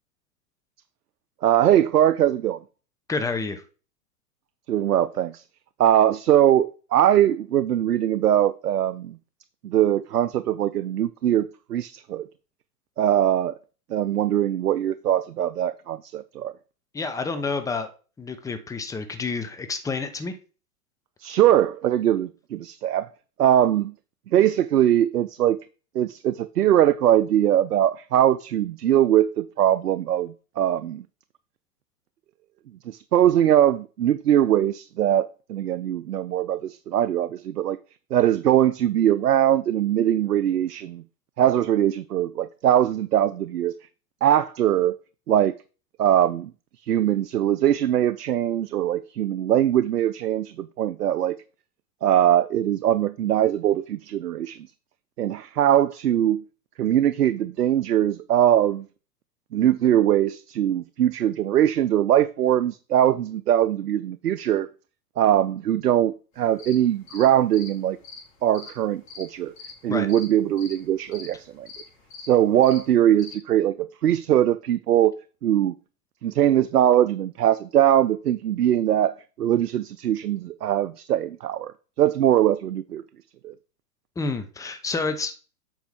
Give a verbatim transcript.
Uh, hey Clark, how's it going? Good, how are you? Doing well, thanks. Uh, so I have been reading about um, the concept of like a nuclear priesthood. Uh, I'm wondering what your thoughts about that concept are. Yeah, I don't know about nuclear priesthood. Could you explain it to me? Sure, I could give it give it a stab. Um, basically, it's like it's it's a theoretical idea about how to deal with the problem of um, disposing of nuclear waste that, and again, you know more about this than I do, obviously, but like that is going to be around and emitting radiation, hazardous radiation for like thousands and thousands of years after like um, human civilization may have changed or like human language may have changed to the point that like uh, it is unrecognizable to future generations, and how to communicate the dangers of nuclear waste to future generations or life forms thousands and thousands of years in the future, um, who don't have any grounding in like our current culture and who Right. wouldn't be able to read English or the accent language. So one theory is to create like a priesthood of people who contain this knowledge and then pass it down, the thinking being that religious institutions have staying power. So that's more or less what a nuclear priesthood is. Mm. So it's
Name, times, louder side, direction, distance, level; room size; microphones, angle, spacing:
voice 1, 1.4-2.6 4.7-5.4 5.8-9.2 9.6-12.3 13.0-13.5 13.9-16.5 21.2-23.1 23.4-23.9 24.3-25.6 25.9-31.0 32.9-37.8 38.1-41.0 41.4-43.7 44.2-44.9 45.3-45.5 46.0-46.5 46.8-51.3 52.0-54.6 55.2-56.4 56.8-58.9 59.5-64.7 65.2-68.0 68.4-69.5 69.8-71.7 72.3-75.1 75.4-75.8 76.2-81.7 82.0-83.0 83.4-83.5, right 11 dB, 90° right, 0.5 m, -21 dB
voice 2, 3.1-3.6 16.9-17.9 18.2-20.4 69.9-70.1 84.2-85.3, left 4 dB, 5° left, 0.8 m, -29 dB
sound 1, 66.3-73.4, left 4 dB, 60° left, 3.5 m, -44 dB
7.9 x 5.3 x 3.6 m
hypercardioid pair, 110°, 45 cm